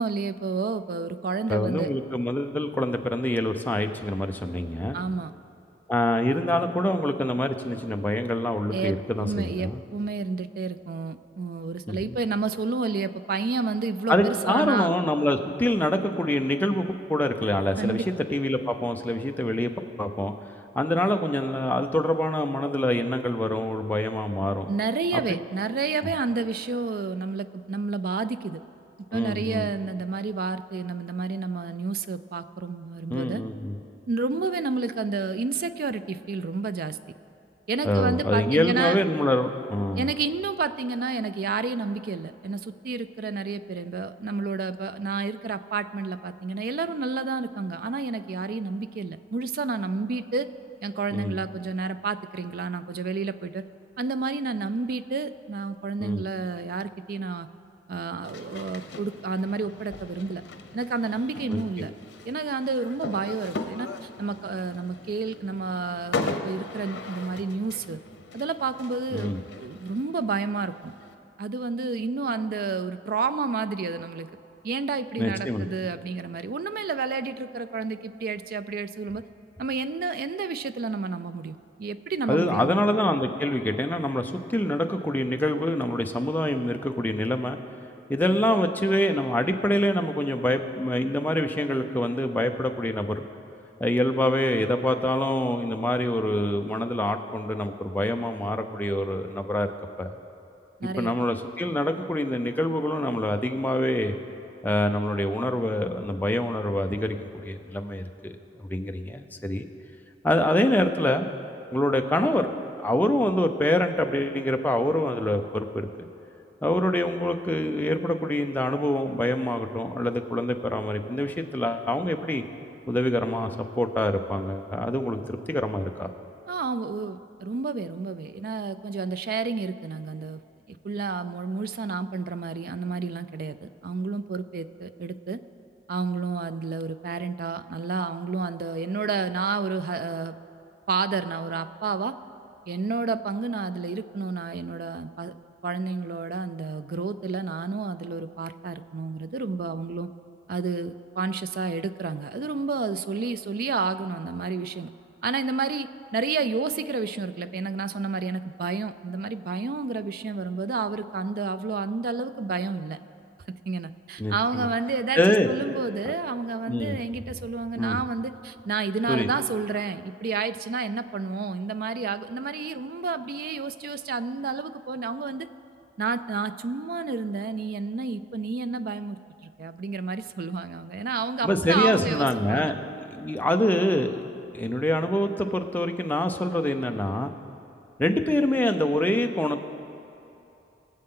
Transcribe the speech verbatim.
இல்லையா இப்போ இப்போ ஒரு குழந்தை இப்ப வந்து வந்து உங்களுக்கு முதல் குழந்தை பிறந்து ஏழு வருஷம் ஆயிடுச்சுங்கிற மாரி சொன்னீங்க. ஆமா. ஆ இருந்தாலும் கூட உங்களுக்கு அந்த மாரி சின்ன சின்ன பயங்கள்லாம் உள்ளுக்கு இருக்க தான் எப்பவுமே செய்யுதா? எப்பவுமே இருந்துட்டே இருக்கும். ம் ஒரு சில ம்ஹ்ம். இப்ப நம்ம சொல்லுவோம் இல்லையா, இப்ப பையன் வந்து இவ்ளோ அதுக்கு பெருசானா காரணம் நம்மள சுத்திலும் நடக்கக்கூடிய நிகழ்வு கூட இருக்குல்ல. சில விஷயத்த கண்டிப்பா. டிவில பார்ப்போம், சில விஷயத்த வெளிய பார்ப்போம். அதனால கொஞ்சம் அது தொடர்பான மனதில எண்ணங்கள் வரும். ஒரு பயமா மாறும். நெறையவே, அப்படி நெறையவே ம். அந்த விஷயம் நம்மளுக்கு நம்மள பாதிக்குது. இப்ப ம், நெறைய ம். இந்த இந்த மாரி வார்த்தை நம்ம இந்த மாரி நம்ம நியூஸ் பார்க்குறோம் ம், வரும்போது, ம், ம். ரொம்பவே நம்மளுக்கு அந்த இன்செக்யூரிட்டி ஃபீல் ரொம்ப ஜாஸ்தி. ஓ! எனக்கு வந்து அது பார்த்தீங்கன்னா இயல்பாவே நம்மள ம். எனக்கு இன்னும் பார்த்தீங்கன்னா, எனக்கு யாரையும் நம்பிக்கை இல்ல. என்ன சுத்தி இருக்கிற நெறைய பேர் இந்த நம்மளோட இப்ப நான் இருக்கிற அபார்ட்மெண்ட்ல பார்த்தீங்கன்னா, எல்லாரும் நல்லா தான் இருக்காங்க. ஆனா, எனக்கு யாரையும் நம்பிக்கை இல்ல. முழுசா நான் நம்பிட்டு, என் குழந்தைங்கள ம். கொஞ்சம் நேரம் பார்த்துக்கிறீங்களா? நான் கொஞ்சம் வெளியில போயிட்டு அந்த மாரி நான் நம்பிட்டு, நான் குழந்தைங்கள ம். யார்கிட்டயும் நான் ஆ ஒ குடுக் அந்த மாரி ஒப்படைக்க விரும்பல. எனக்கு அந்த நம்பிக்கை இன்னும் இல்ல. நிச்சயம். எனக்கு அந்த ரொம்ப பயம் இருக்கு. ஏன்னா, நம்ம க நம்ம கேள் நம்ம இப்ப இருக்கிற இந்த மாரி நியூஸு அதெல்லாம் பார்க்கும்போது ம். ரொம்ப பயமா இருக்கும். அது வந்து இன்னும் அந்த ஒரு ட்ராமா மாதிரி அது நம்மளுக்கு. ஏன்டா இப்படி நிச்சயமா. நடக்குது அப்படிங்கிற மாரி. ஒண்ணுமே இல்ல விளையாடிட்டு இருக்கிற குழந்தைக்கு இப்படி ஆயிடுச்சு, அப்படி ஆயிடுச்சு சொல்லும்போது, நம்ம எந்த எந்த விஷயத்துல நம்ம நம்ப முடியும்? எப்படி நம்ப அது முடியும்? அதனால தான் அந்த கேள்வி கேட்டேன். ஏன்னா நம்மள சுற்றில் நடக்கக்கூடிய நிகழ்வு, நம்மளுடைய சமுதாயம் இருக்கக்கூடிய நிலைமை, இதெல்லாம் வச்சுவே நம்ம அடிப்படையிலே நம்ம கொஞ்சம் பயப் இந்த மாரி விஷயங்களுக்கு வந்து பயப்படக்கூடிய நபர். இயல்பாவே எத பார்த்தாலும் இந்த மாரி ஒரு மனதில ஆட்கொண்டு நமக்கு ஒரு பயமா மாறக்கூடிய ஒரு நபரா இருக்கப்ப, இப்ப நெறைய. நம்மள சுற்றிலும் நடக்கக்கூடிய இந்த நிகழ்வுகளும் நம்மள அதிகமாவே அ நம்மளுடைய உணர்வ அந்த பய உணர்வ அதிகரிக்கக்கூடிய நிலைமை இருக்கு அப்படிங்கிறீங்க. சரி. அது அதே நேரத்தில உங்களுடைய கணவர், அவரும் வந்து ஒரு பேரண்ட் அப்படிங்கிறப்ப அவரும் அதில பொறுப்பு இருக்கு. அவருடைய உங்களுக்கு ஏற்படக்கூடிய இந்த அனுபவம், பயமாகட்டும் அல்லது குழந்தை பராமரிப்பு இந்த விஷயத்தில அவங்க எப்படி உதவிகரமா, சப்போர்ட்டா இருப்பாங்க? அது உங்களுக்கு திருப்திகரமா இருக்கா? ஆ ஒ ரொம்பவே, ரொம்பவே. ஏன்னா கொஞ்சம் அந்த ஷேரிங் இருக்கு. நாங்க அந்த ஃபுல்லா மு முழுசா நான் பண்ற மாரி, அந்த மாரிலாம் கிடையாது. அவங்களும் பொறுப்பேத்து எடுத்து, அவங்களும் அதில ஒரு பேரண்டா நல்லா அவங்களும் அந்த என்னோட நான் ஒரு ஹ ஃபாதர் நான் ஒரு அப்பாவா, என்னோட பங்கு நான் அதில இருக்கணும். நான் என்னோட ப குழந்தைங்களோட அந்த குரோத்ல நானும் அதில ஒரு பார்ட்டா இருக்கணுங்கிறது ரொம்ப அவங்களும் அது கான்ஷியஸா எடுக்குறாங்க. அது ரொம்ப அது சொல்லி சொல்லியே ஆகணும் அந்த மாரி விஷயங்கள். ஆனா இந்த மாரி நெறைய யோசிக்கிற விஷயம் இருக்குல்ல. இப்ப எனக்கு நான் சொன்ன மாரி எனக்கு பயம். இந்த மாரி பயம்ங்கிற விஷயம் வரும்போது, அவருக்கு அந்த அவ்ளோ அந்த அளவுக்கு பயம் இல்ல. பார்த்தீங்கன்னா. அவங்க நிச்சயமா. வந்து இது ஏதாச்சும் சொல்லும்போது, அவங்க வந்து ம், என்கிட்ட சொல்லுவாங்க, ம். நான் வந்து நான் இதனால புரியுது. தான் சொல்றேன். இப்படி ஆயிடுச்சுன்னா என்ன பண்ணுவோம்? இந்த மாரி ஆகும். இந்த மாரி ரொம்ப அப்படியே யோசிச்சு, யோசிச்சு அந்த அளவுக்கு போய் அவங்க வந்து நான் நான் சும்மான்னு இருந்தேன். நீ என்ன இப்ப நீ என்ன பயமுறுத்திட்டு இருக்க? அப்படிங்கிற மாரி சொல்லுவாங்க அவங்க. ஏன்னா அவங்க ரொம்ப அப்பதான் சரியா அவங்க சொன்னாங்க. யோசிப்பாங்க. இ அது என்னுடைய அனுபவத்த பொறுத்தவரைக்கும் நான் சொல்றது என்னன்னா, ரெண்டு பேருமே அந்த ஒரே கோண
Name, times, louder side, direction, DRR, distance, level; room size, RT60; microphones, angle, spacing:
voice 1, 0.0-1.9 4.9-5.3 8.7-14.9 17.8-18.0 24.7-28.6 29.1-33.4 34.1-37.0 37.7-39.0 40.0-50.5 50.8-53.6 54.0-57.5 57.9-60.4 60.7-61.9 62.3-68.0 68.3-70.9 71.4-74.3 74.6-79.2 79.6-82.8 100.8-101.2 126.5-130.4 130.7-135.4 135.9-140.3 140.9-142.2 142.7-145.3 145.6-150.1 150.5-154.9 155.2-163.0 163.7-165.2 165.5-175.5 176.0-179.2 179.4-182.8, right 4 dB, 55° right, 13 dB, 0.4 m, -30 dB
voice 2, 1.5-5.0 5.9-9.8 11.9-12.1 14.1-19.7 20.0-20.3 20.8-24.7 29.1-29.7 33.1-33.8 37.8-40.0 51.1-51.3 56.0-56.2 61.5-61.9 69.1-69.4 75.2-75.7 82.3-87.6 88.1-93.3 93.8-99.7 100.0-100.1 101.0-104.1 104.6-107.2 107.4-109.7 110.2-111.3 111.7-112.5 112.8-116.1 116.6-122.4 122.9-123.5 123.8-126.1 164.2-164.7 165.2-165.5 166.7-167.0 167.8-168.0 169.1-169.3 181.4-182.8 183.1-184.2 184.5-187.3 188.0-189.6, left 1 dB, 10° left, 5 dB, 0.6 m, -25 dB
sound 1, 58.2-71.1, left 3 dB, 85° left, 0.9 m, -38 dB
22.5 x 7.6 x 3.8 m, 2.9 s
head